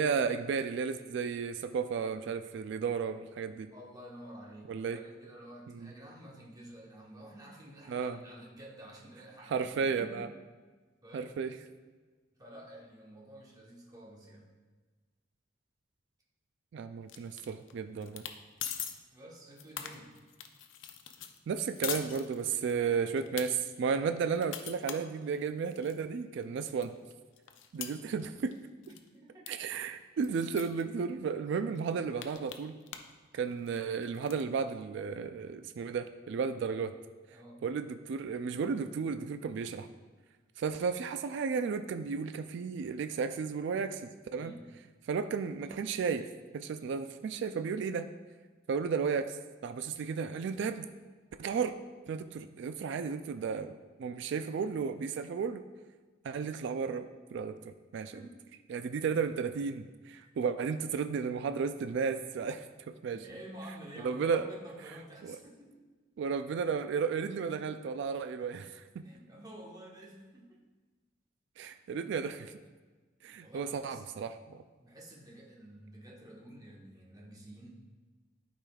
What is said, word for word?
هي اجباري، اللي هي لازم زي ثقافه مش عارف الاداره والحاجات دي، الله ينور عليك، ولا حاجه ايه؟ كده اللي هو يا مم. جدعان ما تنجزوا يا جدعان بقى، واحنا عارفين ان احنا اه بنتجد عشان نلحق نعمل حرفيا اه كده. فاهم. حرفيا. فلا يعني الموضوع مش لذيذ خالص يعني. يا عم ربنا يستر بجد والله. بس انتوا إيه الدنيا؟ نفس الكلام برضو، بس آه، شويه ماس. ما هو الماده اللي انا قلت لك عليها دي اللي هي جايب مية وتلاتة دي كان ماس واحد. دي جبت نزلت الدكتور. المهم المحاضره اللي بعدها على طول كان آه، المحاضره اللي بعد ال- آه، اسمه ايه ده اللي بعد الدرجات. اه. بقول للدكتور، مش بقول للدكتور، الدكتور كان بيشرح. ف- ففي حصل حاجه يعني، الواد كان بيقول كان في الاكس اكسس والواي اكسس تمام. امم. فالواد كان ما كانش شايف، ما كانش لسه ما كانش شايف، فبيقول ايه ده؟ فبقول له ده الواي اكسس. راح باصص لي كده قال لي انت يا ابني اطلع بره. قلت له يا دكتور، يا دكتور عادي يا دكتور، ده ما هو مش شايف. بقول له بيسال، فبقول له. قال لي اطلع بره. قلت له يا دكتور ماشي يا دكتور، يعني دي ثلاثة من ثلاثين وبعدين تطردني من المحاضره وسط الناس. طب ماشي. ايه المعامله دي يا عم؟ طلع وربنا منك كرامتي احسن. وربنا لو يا ريتني ما دخلت والله على راي الواد. اه والله ليه. يا ريتني ما دخلت. هو والله انا صعب بحس، بصراحه. بحس الدجا... الدكاتره دول يعني نرجسيين.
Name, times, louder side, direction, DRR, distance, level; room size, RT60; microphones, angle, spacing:
voice 1, 0.0-3.7 4.7-5.0 5.8-5.9 7.9-8.2 9.5-10.3 11.1-11.5 16.7-18.3 21.5-27.0 27.7-28.6 29.5-32.8 33.3-37.0 37.6-39.9 40.6-44.5 45.1-46.3 46.5-48.1 48.7-49.4 49.6-50.9 51.4-51.8 52.1-55.6 56.2-58.2 58.7-63.2 64.0-64.5 65.2-65.4 66.2-69.1 71.6-72.5 73.2-74.6, right 5 dB, 65° right, 10 dB, 0.3 m, -33 dB
voice 2, 3.7-10.2 11.0-11.4 12.4-14.5 19.1-20.1 29.1-29.6 37.3-37.6 44.3-44.7 58.1-58.4 60.2-60.3 63.1-65.8 69.0-70.6 73.2-74.0 74.8-77.7, right 1 dB, 20° right, -2 dB, 1.1 m, -50 dB
Crack glass, 17.1-17.7 18.0-18.4 18.6-18.9 19.4-22.7 23.2-23.5 23.9-26.0 26.4-26.5 26.8-28.6 28.8-29.1 29.5-29.6 29.8-29.9 30.2-30.8 31.4-31.5 31.8-33.2 33.4-34.4, left 9 dB, 75° left, 0.5 m, -42 dB
12.0 x 4.9 x 2.3 m, 1.3 s
head